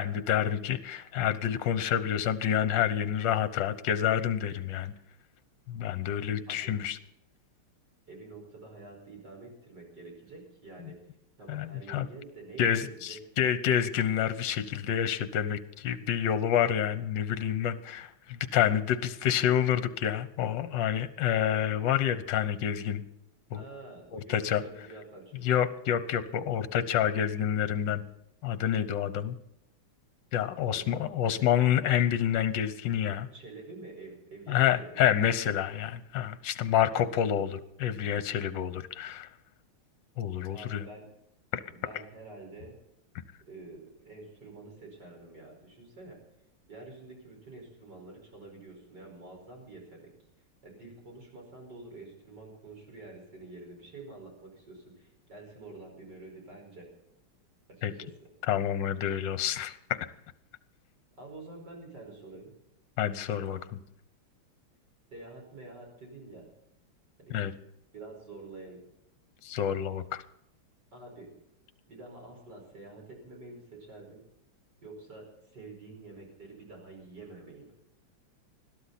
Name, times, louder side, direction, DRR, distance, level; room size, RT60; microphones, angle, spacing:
voice 1, 0.0-4.9 5.7-7.0 10.8-10.9 11.5-12.1 12.6-23.0 23.5-23.6 24.1-24.6 25.4-28.0 28.4-29.3 30.3-33.3 34.5-39.3 40.2-40.9 41.5-41.6 57.8-57.9 58.5-59.8 63.0-63.8 67.3-67.5 69.4-70.2, left 10 dB, 65° left, 13 dB, 1.5 m, -28 dB
voice 2, 8.1-11.0 11.4-13.5 23.5-25.5 30.7-31.0 31.3-31.8 33.3-35.0 40.5-41.1 41.7-42.7 43.5-46.2 46.7-50.1 50.6-56.9 57.8-57.9 61.2-62.5 65.1-66.5 67.2-67.4 67.9-68.8 70.9-71.3 71.9-74.2 74.8-77.7, right 2 dB, 50° right, 0 dB, 5.8 m, -47 dB
21.0 x 13.0 x 4.2 m, 0.82 s
omnidirectional pair, 2.4 m